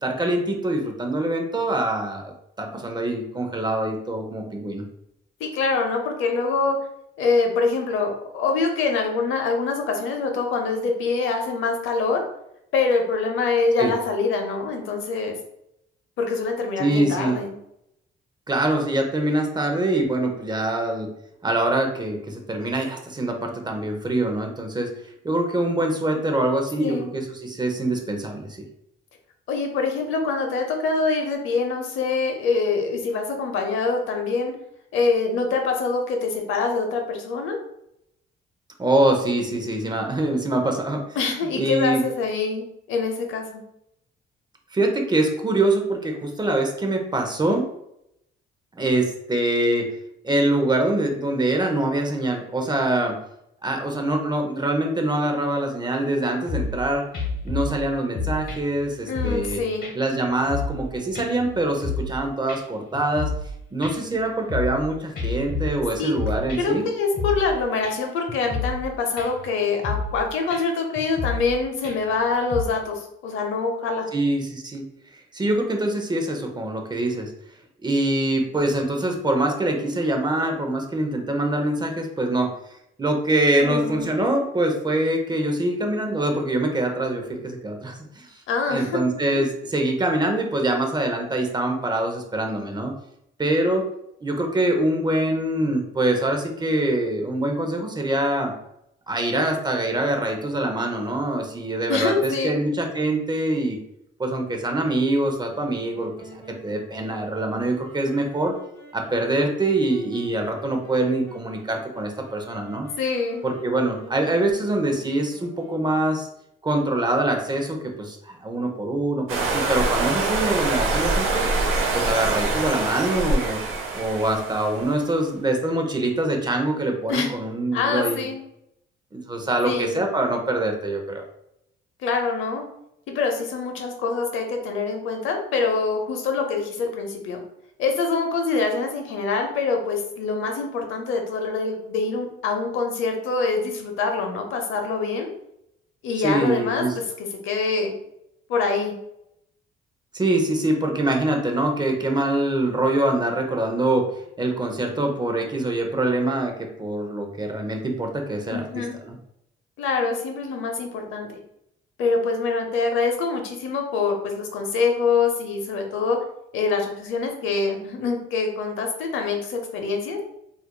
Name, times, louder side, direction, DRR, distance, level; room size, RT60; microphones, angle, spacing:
voice 1, 0.0-2.3 2.6-4.8 13.8-13.9 16.8-17.4 18.5-21.1 21.4-24.9 25.2-28.5 38.8-41.2 41.6-42.0 44.7-47.7 48.8-49.9 50.2-53.2 53.6-57.1 57.4-59.6 59.9-63.3 63.7-66.9 74.1-74.8 75.1-77.3 77.8-82.5 83.0-88.4 88.7-93.0 93.4-93.9 94.2-98.5 99.1-103.8 104.2-108.5 108.9-112.9 113.4-116.3 116.6-121.5 121.9-123.6 123.9-128.3 129.1-131.2 146.2-146.9 150.1-154.1 154.4-159.2, right 1 dB, 20° right, 3 dB, 0.7 m, -24 dB
voice 2, 5.4-6.8 7.2-12.2 12.7-15.4 16.2-17.6 26.8-27.1 29.5-34.5 34.9-37.6 41.2-43.6 59.1-59.9 66.0-66.1 66.6-74.1 83.6-84.1 88.5-89.0 89.3-89.4 101.9-102.6 113.0-113.4 127.1-127.3 127.7-128.4 129.6-130.0 132.0-132.6 133.1-137.4 137.8-145.3 146.0-146.8 147.2-147.9 148.5-149.0 158.5-159.0 159.8-161.4 162.0-166.2 166.5-170.2, left 4 dB, 85° left, 3 dB, 0.7 m, -25 dB
sound 1, 56.5-56.8 57.1-57.8 58.1-59.5 59.8-59.9 60.3-60.9 61.1-62.2 62.5-62.6 62.9-63.5 63.8-64.9 65.2-66.8 67.2-67.5 67.8-67.9 68.3-68.9 69.2-69.5 69.8-70.2 70.5-70.6 71.0-71.5 71.8-72.2 72.5-72.7, left 3 dB, 45° left, 1.2 m, -30 dB
Wind instrument woodwind instrument, 105.4-116.3, right 1 dB, 15° left, 1.4 m, -47 dB
sound 2, 119.3-125.1, right 3 dB, 90° right, 0.7 m, -24 dB
4.2 x 2.5 x 2.2 m, 0.78 s
cardioid pair, 90°, 20 cm